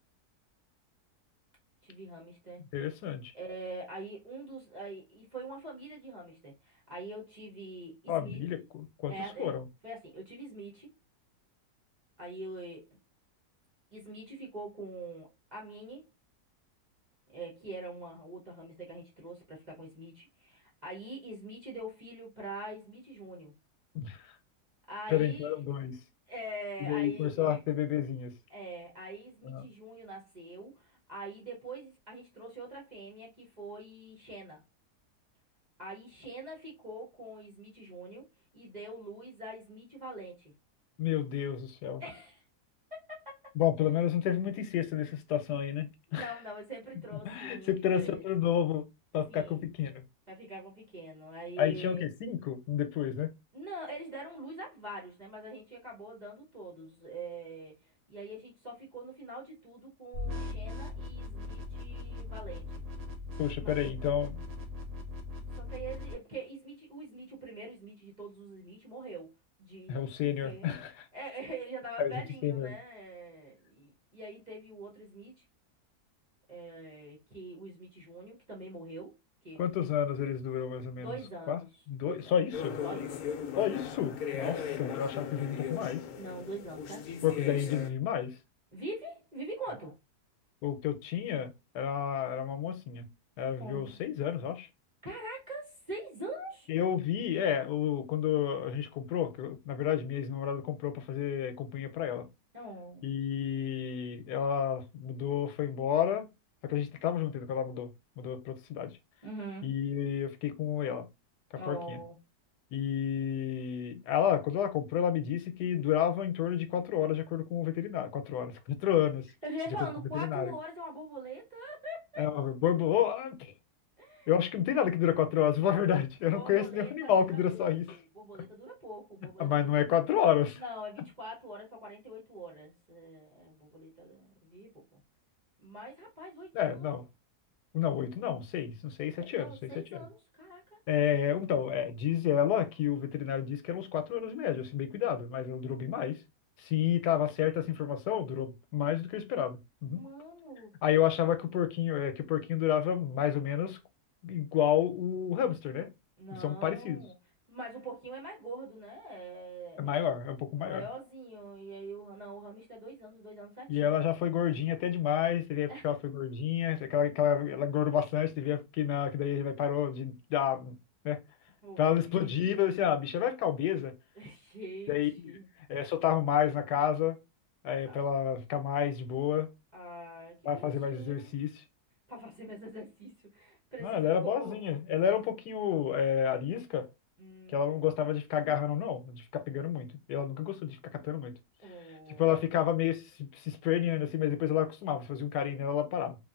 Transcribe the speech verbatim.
Tive hamster. Interessante. É, aí um dos. Aí, e foi uma família de hamster. Aí eu tive Smith. Família? Qu- Quantos É, é, foram? foi assim, eu tive Smith. Aí eu, eh, Smith ficou com a Minnie, é, que era uma outra hamster que a gente trouxe pra ficar com Smith. Aí Smith deu filho pra Smith Júnior. Peraí, então eram Aí, dois. é, E aí começou a aí, ter bebezinhos. é, aí Smith Ah, Júnior nasceu. Aí depois a gente trouxe outra fêmea que foi Xena. Aí Xena ficou com Smith Júnior e deu luz a Smith Valente. meu Deus do céu. Bom, pelo menos não teve muito incesto nessa situação aí, né? Não, não, eu sempre Você trouxe. trouxe outro novo pra ficar com o Sim, pequeno. pra ficar com o pequeno. Aí tinha o quê? Aí. Cinco depois, né? Não, eles deram luz a vários, né? Mas a gente acabou dando todos. É, e aí a gente só ficou no final de tudo com Xena e Smith Valente. Poxa, Mas peraí, então. só que aí ele. Porque Smith, o Smith, o primeiro Smith de todos os Smith, morreu. É o De. sênior. Porque é, ele já tava É o Smith velhinho, sênior. né? E, e aí teve o outro Smith, é, que o Smith Júnior, que também morreu. Que Quantos anos eles duram, mais ou menos? dois Quatro? anos. Dois? Dois Só anos. isso? Só isso. Só isso? Nossa, eu achava que vivia um pouco mais. Não, dois anos, tá? Porque daí vive mais. Vive? Vive quanto? O que eu tinha era, era uma mocinha. Ela viveu Como? seis anos, eu acho. Caraca, seis anos? Eu vi, é, o, quando a gente comprou, que eu- na verdade minha ex-namorada comprou pra fazer companhia pra ela. Não. E ela mudou, foi embora. Só que a gente tava junto ainda quando ela mudou. Mudou pra outra cidade. Uhum. E eu fiquei com ela, com a porquinha. Oh. E ela, quando ela comprou, ela me disse que durava em torno de quatro horas, de acordo com o veterinário. Quatro horas, quatro anos, Eu já ia de acordo com o falando, quatro veterinário. horas é uma borboleta? É uma borboleta. Eu acho que não tem nada que dura quatro horas, na verdade. Eu não conheço nenhum Borboleta animal que dura dura só isso. pouco. Borboleta dura pouco. Ah, Borboleta mas não é dura. quatro horas. Não, é vinte e quatro horas pra quarenta e oito horas. É, borboleta vive pouco. Mas, rapaz, oito É, anos? não. Não, oito não, seis. Não sei, sete Não, anos, seis, seis sete anos. anos, caraca. É, então, é, diz ela que o veterinário disse que eram uns quatro anos de média, assim, bem cuidado, mas ela durou bem mais. Se estava certa essa informação, durou mais do que eu esperava. Uhum. Mano, Aí eu achava que o porquinho, é, que o porquinho durava mais ou menos igual o hamster, né? Eles são parecidos. não. Mas o porquinho é mais gordo, né? É É maior, é um pouco maior. maiorzinho. E aí, o, não, o hamster é dois anos, dois anos E ela certinho. já foi gordinha até demais, teve época que ela foi gordinha, aquela, aquela, ela engordou bastante, teve época que, na, que daí vai parou de dar, né? Pra ela Oh, explodir, vai assim, ah, a bicha vai ficar obesa. Daí gente. é, soltava mais na casa, é, pra Ah, ela ficar mais de boa, ai, que pra fazer mais bonitinho. exercício. Pra fazer mais exercício. Não, ela era Precisou. boazinha. Ela era um pouquinho é, arisca, que ela Hum, não gostava de ficar agarrando, não, de ficar pegando muito. Ela nunca gostou de ficar catando muito. Tipo, ela oh. ficava meio se, se esperneando assim, mas depois ela acostumava. Se fazia um carinho nela, ela parava.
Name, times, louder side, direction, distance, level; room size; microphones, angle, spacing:
voice 1, 1.8-2.6 3.3-8.4 9.1-9.6 9.8-10.9 12.2-13.0 13.9-16.1 17.3-23.5 24.9-25.5 26.3-27.6 28.5-34.6 35.8-38.3 38.5-40.5 42.0-42.4 42.9-43.4 43.8-43.9 46.1-48.2 49.3-49.6 50.3-52.1 53.5-62.7 63.6-63.7 65.5-69.3 69.6-70.0 70.4-70.8 71.1-75.4 76.5-79.1 79.4-79.6 80.9-82.4 82.8-83.2 84.4-84.8 86.1-87.3 88.7-90.0 93.6-94.0 95.0-96.7 102.5-103.1 109.2-109.7 111.5-112.2 119.4-122.3 124.0-124.3 126.3-129.8 130.6-135.0 135.6-136.9 139.2-140.8 146.7-146.8 149.9-150.7 156.2-157.1 157.5-160.0 160.6-163.9 165.7-166.0 171.6-172.3 174.2-175.0 175.2-175.5 177.9-178.0 179.7-181.3 182.1-184.6 187.2-188.0 191.6-192.3, right 1 dB, 35° right, 0.7 m, -44 dB
voice 2, 2.7-3.3 8.1-9.1 9.4-9.6 23.9-24.2 25.1-26.0 26.8-28.3 29.4-29.6 41.0-42.0 43.6-46.3 47.2-48.8 49.1-50.0 51.6-53.3 63.4-64.5 69.9-71.1 72.0-72.7 79.6-81.1 81.5-81.6 81.9-82.8 83.6-86.0 87.2-88.3 90.6-93.0 93.4-94.7 96.7-102.3 103.0-106.3 106.6-107.9 108.2-108.9 109.6-111.1 111.7-112.0 112.7-119.3 120.1-120.5 122.2-123.5 124.3-128.0 129.4-130.6 136.5-137.0 137.7-139.5 140.9-146.2 146.6-150.0 150.8-153.8 154.2-155.9 156.4-157.0 159.8-160.8 163.7-170.8 171.0-171.2 171.8-173.9 174.9-175.4 175.7-177.1 177.6-179.5 180.5-181.5 183.8-186.9 187.5-191.3 192.2-196.2, left 10 dB, 90° left, 1.2 m, -30 dB
sound 1, 60.1-66.1, left 3 dB, 80° right, 1.3 m, -39 dB
sound 2, 82.5-87.9, left 8 dB, 75° left, 1.0 m, -38 dB
3.3 x 2.3 x 2.4 m
omnidirectional pair, 1.7 m